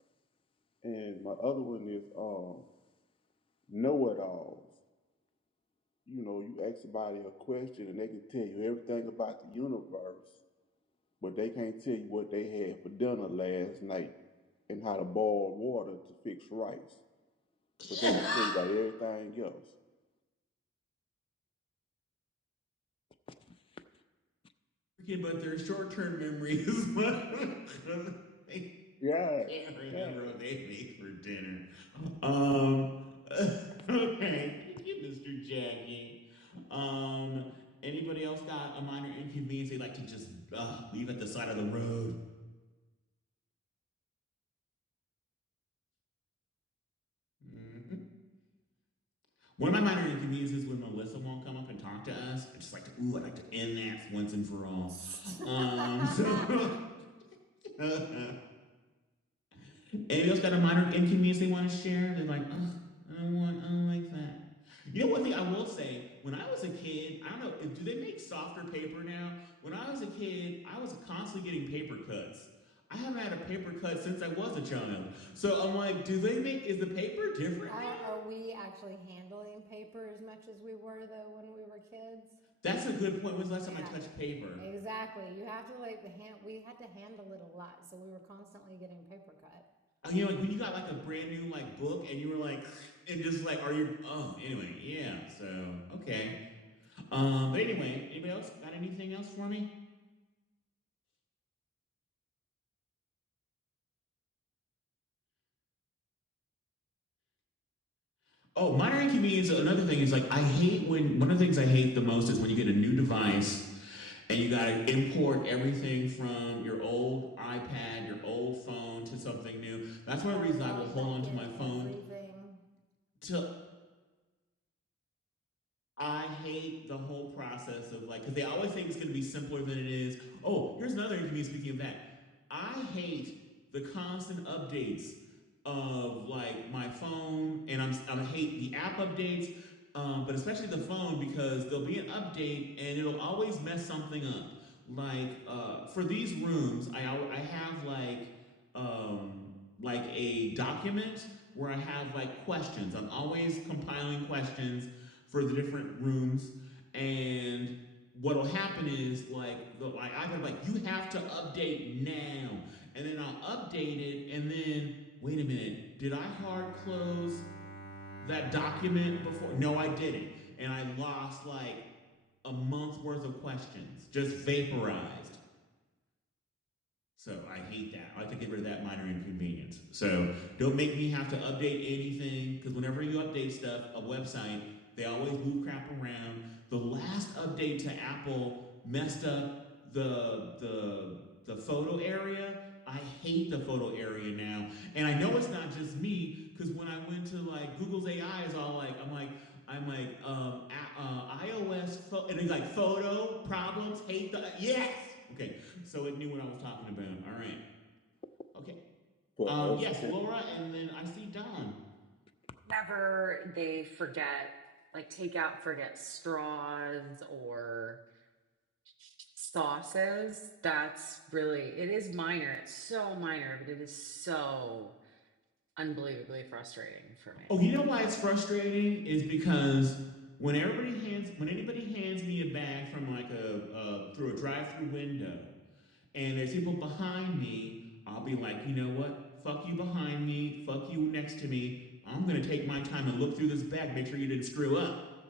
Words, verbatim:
And my other one is um, know-it-alls. You know, you ask somebody a question and they can tell you everything about the universe, but they can't tell you what they had for dinner last night and how to boil water to fix rice. But they can tell you about everything else. But their short-term memory is what they yeah, can't remember yeah. what they make for dinner. Um, okay, thank you, Mister Jackie. Um, anybody else got a minor inconvenience they like to just uh, leave at the side of the road? Mm-hmm. One of my minor inconveniences is when Melissa won't come up and talk to us. I just like to, ooh, I like to end that once and for all. Um, so, anybody else got a minor inconvenience they want to share? They're like, oh, I don't want, I don't like that. You know one thing I will say, when I was a kid, I don't know, do they make softer paper now? When I was a kid, I was constantly getting paper cuts. I haven't had a paper cut since I was a child. So I'm like, do they make, is the paper different? Are, are we actually handling paper as much as we were though when we were kids? That's a good point. When's the last time yeah. I touched paper? Exactly. You have to like the hand, we had to handle it a lot. So we were constantly getting paper cut. You know, like when you got like a brand new like book and you were like, and just like, are you, oh, anyway, yeah. So, okay. Um, but anyway, anybody else got anything else for me? Oh, minor inconvenience, another thing is like, I hate when, one of the things I hate the most is when you get a new device and you got to import everything from your old iPad, your old phone to something new. That's one of the reasons I will hold on to my phone. Till I hate the whole process of like, because they always think it's going to be simpler than it is. Oh, here's another inconvenience speaking of that. I hate the constant updates of like my phone, and I'm I hate the app updates, um, but especially the phone, because there'll be an update and it'll always mess something up. Like uh, for these rooms, I I have like um, like a document where I have like questions. I'm always compiling questions for the different rooms, and what'll happen is like the like I can like you have to update now, and then I'll update it, and then. Wait a minute, did I hard close that document before? No, I didn't. And I lost like a month's worth of questions, just vaporized. So I hate that. I like to get rid of that minor inconvenience. So don't make me have to update anything, because whenever you update stuff, a website, they always move crap around. The last update to Apple messed up the, the, the photo area. I hate the photo area now. And I know it's not just me, because when I went to like Google's A I is all like, I'm like, I'm like, um, uh, iOS, and it's like photo problems, hate the, yes! Okay, so it knew what I was talking about. All right. Okay. Um, yes, Laura, and then I see Don. Whenever they forget, like take out, forget straws or sauces, that's really, it is minor, it's so minor, but it is so unbelievably frustrating for me. Oh, you know why it's frustrating is because when everybody hands, when anybody hands me a bag from like a, uh, through a drive-through window, and there's people behind me, I'll be like, you know what, fuck you behind me, fuck you next to me, I'm gonna take my time and look through this bag, make sure you didn't screw up.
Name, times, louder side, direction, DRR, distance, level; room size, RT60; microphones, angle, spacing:
voice 1, 0.8-2.6 3.7-4.6 6.1-10.2 11.2-14.1 14.7-16.0 16.2-16.8 17.9-19.6 29.0-29.5 29.9-30.4 209.4-210.1, left 3 dB, 25° left, 12 dB, 0.3 m, -35 dB
voice 2, 17.8-18.6 25.1-28.1 28.5-28.6 29.5-32.9 33.3-37.4 37.8-42.1 47.4-48.0 49.6-56.7 57.8-58.3 59.5-62.7 63.1-64.3 64.7-69.3 69.6-72.5 72.9-78.2 82.6-84.6 90.0-96.3 96.9-99.6 108.5-121.9 123.3-123.4 126.0-132.0 132.5-133.3 133.7-135.1 135.6-148.2 148.7-149.5 149.8-151.2 151.5-157.8 158.1-164.9 165.2-167.4 168.2-171.8 172.4-175.3 177.2-184.6 185.0-186.4 186.7-188.5 188.8-189.4 189.8-191.2 191.5-192.5 192.9-196.3 196.6-205.1 205.4-207.6 208.5-208.6 209.5-211.7 227.5-229.9 230.4-235.5 236.1-237.7 238.1-239.1 239.4-241.7 242.0-244.9, left 1 dB, 75° left, 2 dB, 1.2 m, -34 dB
voice 3, 54.9-56.8 77.7-82.3 83.6-84.0 84.6-89.6 96.0-96.4 120.3-122.6, right 2 dB, 15° right, 4 dB, 0.6 m, -44 dB
Bowed string instrument, 166.3-171.3, right 2 dB, 50° left, 0.7 m, -48 dB
voice 4, 212.7-214.5 214.9-218.0 219.0-219.1 219.4-224.9 225.8-227.5, right 5 dB, 85° right, 8 dB, 0.4 m, -36 dB
15.0 x 6.7 x 4.0 m, 1.3 s
head